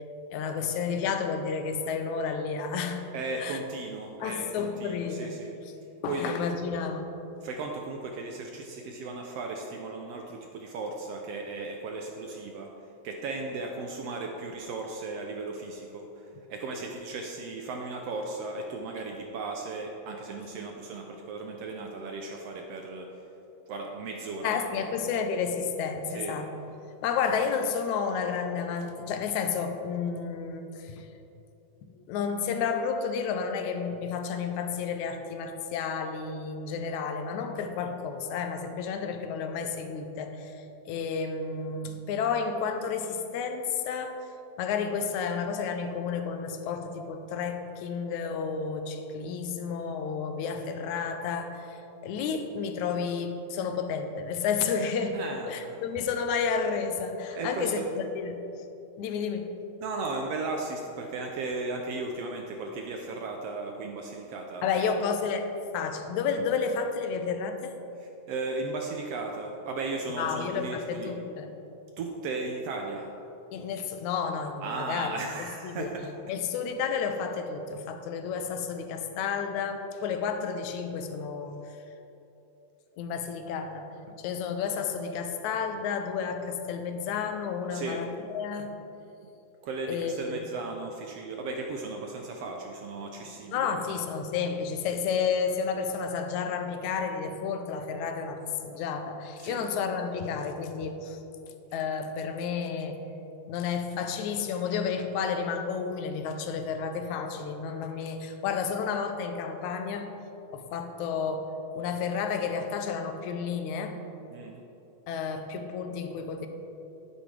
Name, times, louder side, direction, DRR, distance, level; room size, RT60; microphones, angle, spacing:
voice 1, 0.3-3.1 3.4-3.6 4.2-5.4 6.0-7.1 24.4-26.7 27.0-31.1 31.8-44.3 44.6-58.4 59.0-59.6 64.6-65.5 65.7-67.7 70.1-71.5 73.5-75.9 76.3-81.6 83.0-88.8 89.9-90.4 93.2-101.2 101.7-103.0 103.5-110.1 110.5-114.0 115.1-116.5, left 6 dB, 80° left, 7 dB, 2.0 m, -31 dB
voice 2, 3.1-5.5 6.1-6.3 7.4-12.7 13.0-23.1 23.7-24.9 26.1-26.4 55.1-55.8 57.2-57.9 59.8-65.0 68.3-71.1 72.0-73.1 74.6-76.1 87.7-88.0 89.6-93.8 99.4-99.6 114.3-114.6, right 3 dB, 80° right, 2 dB, 1.4 m, -36 dB
11.5 x 9.9 x 3.3 m, 2.9 s
omnidirectional pair, 3.5 m